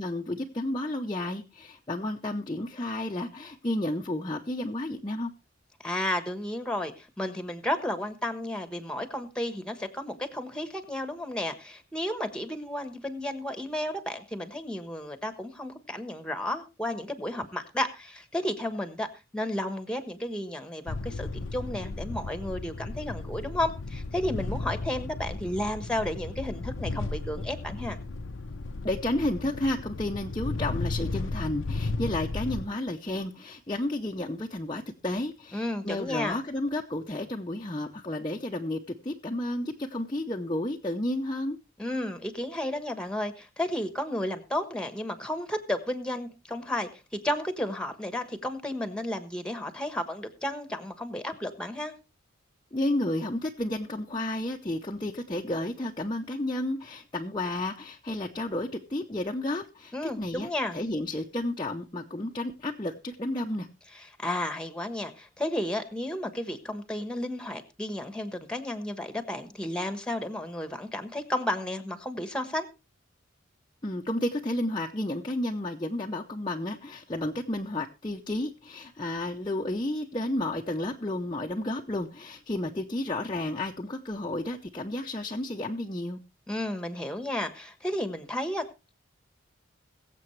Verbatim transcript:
Cần vừa giúp gắn bó lâu dài, bạn quan tâm triển khai là ghi nhận phù hợp với văn hóa Việt Nam hông? À, đương nhiên rồi, mình thì mình rất là quan tâm nha, vì mỗi công ty thì nó sẽ có một cái không khí khác nhau đúng không nè? Nếu mà chỉ vinh quang vinh danh qua email đó bạn thì mình thấy nhiều người người ta cũng không có cảm nhận rõ qua những cái buổi họp mặt đó. Thế thì theo mình đó, nên lồng ghép những cái ghi nhận này vào cái sự kiện chung nè để mọi người đều cảm thấy gần gũi đúng không? Thế thì mình muốn hỏi thêm đó bạn, thì làm sao để những cái hình thức này không bị gượng ép bạn ha? Để tránh hình thức ha, công ty nên chú trọng là sự chân thành với lại cá nhân hóa lời khen, gắn cái ghi nhận với thành quả thực tế, Ừ, nêu chuẩn rõ nha. cái đóng góp cụ thể trong buổi họp hoặc là để cho đồng nghiệp trực tiếp cảm ơn giúp cho không khí gần gũi, tự nhiên hơn. Ừm, ý kiến hay đó nha bạn ơi. Thế thì có người làm tốt nè, nhưng mà không thích được vinh danh công khai, thì trong cái trường hợp này đó thì công ty mình nên làm gì để họ thấy họ vẫn được trân trọng mà không bị áp lực bạn ha? Với người không thích vinh danh công khai á, thì công ty có thể gửi thơ cảm ơn cá nhân, tặng quà hay là trao đổi trực tiếp về đóng góp. Cách Ừm, này đúng á, nha. thể hiện sự trân trọng mà cũng tránh áp lực trước đám đông nè. À, hay quá nha. Thế thì á, nếu mà cái việc công ty nó linh hoạt ghi nhận theo từng cá nhân như vậy đó bạn, thì làm sao để mọi người vẫn cảm thấy công bằng nè mà không bị so sánh? Ừm, công ty có thể linh hoạt ghi nhận cá nhân mà vẫn đảm bảo công bằng á, là bằng cách minh hoạt tiêu chí, à, lưu ý đến mọi tầng lớp luôn, mọi đóng góp luôn. Khi mà tiêu chí rõ ràng, ai cũng có cơ hội đó thì cảm giác so sánh sẽ giảm đi nhiều. Ừm, mình hiểu nha. Thế thì mình thấy á,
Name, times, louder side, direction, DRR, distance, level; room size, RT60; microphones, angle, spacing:
voice 1, 0.0-5.3 28.8-41.6 52.7-60.5 60.7-63.7 73.8-86.2, left 1 dB, 20° left, 0 dB, 0.7 m, -32 dB
voice 2, 5.8-19.1 19.3-28.0 35.5-36.4 41.8-51.9 59.9-60.8 63.9-72.7 86.5-88.7, left 1 dB, 5° left, 9 dB, 1.2 m, -32 dB
sound 1, 20.9-32.7, left 3 dB, 70° left, 0.7 m, -35 dB
22.0 x 7.6 x 3.2 m, 0.29 s
head